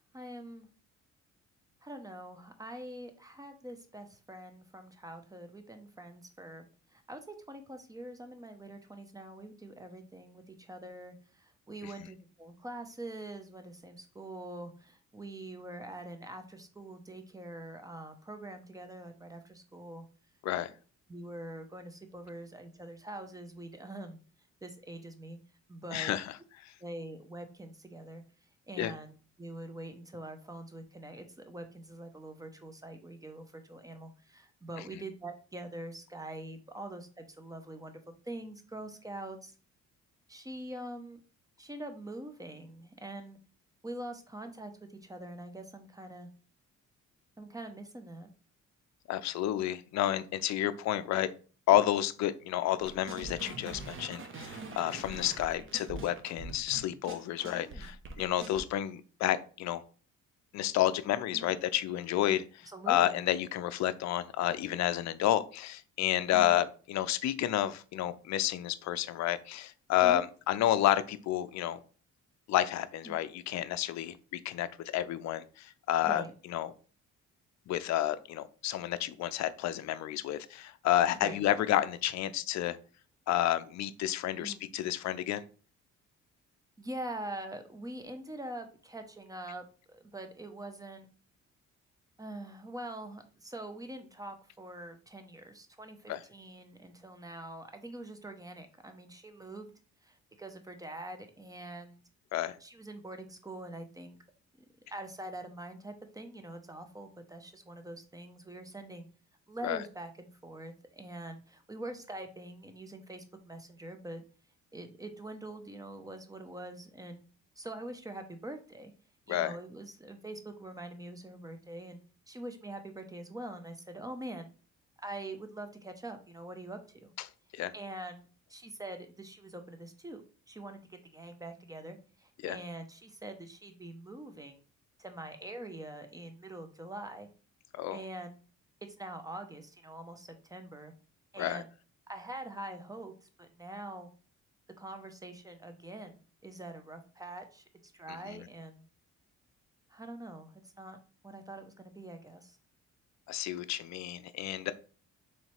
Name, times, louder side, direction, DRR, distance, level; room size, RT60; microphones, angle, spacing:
voice 1, 0.1-0.7 1.8-20.1 21.1-24.2 24.6-25.4 25.7-26.1 26.8-28.2 28.7-39.5 40.3-41.2 41.6-43.4 43.8-46.3 47.4-48.3 54.9-55.1 57.4-57.9 61.3-61.5 62.7-63.2 66.3-66.5 70.0-70.2 73.1-73.2 76.0-76.3 81.2-81.4 84.4-84.6 86.8-91.1 92.2-99.7 100.0-102.0 102.6-104.2 104.9-109.1 109.5-114.2 114.7-117.2 117.6-118.9 119.3-122.0 122.3-124.5 125.0-127.1 127.7-134.6 135.0-137.3 137.9-138.4 139.0-140.9 141.3-141.7 142.1-144.1 144.8-146.1 146.4-148.9 149.9-151.0 151.2-152.6, right 1 dB, 10° right, 7 dB, 0.7 m, -44 dB
voice 2, 25.9-26.3 28.8-28.9 49.1-51.3 51.7-59.8 60.5-71.8 72.5-76.2 76.5-76.7 77.7-82.8 83.3-85.4 96.1-96.2 102.3-102.6 109.6-109.8 119.3-119.6 127.2-127.7 132.4-132.6 137.7-138.0 141.4-141.6 148.1-148.5 153.3-154.7, left 12 dB, 65° left, 13 dB, 0.4 m, -30 dB
sound 1, 52.8-58.6, right 3 dB, 40° right, 0.9 m, -44 dB
3.2 x 2.9 x 4.3 m, 0.39 s
cardioid pair, 90°, 30 cm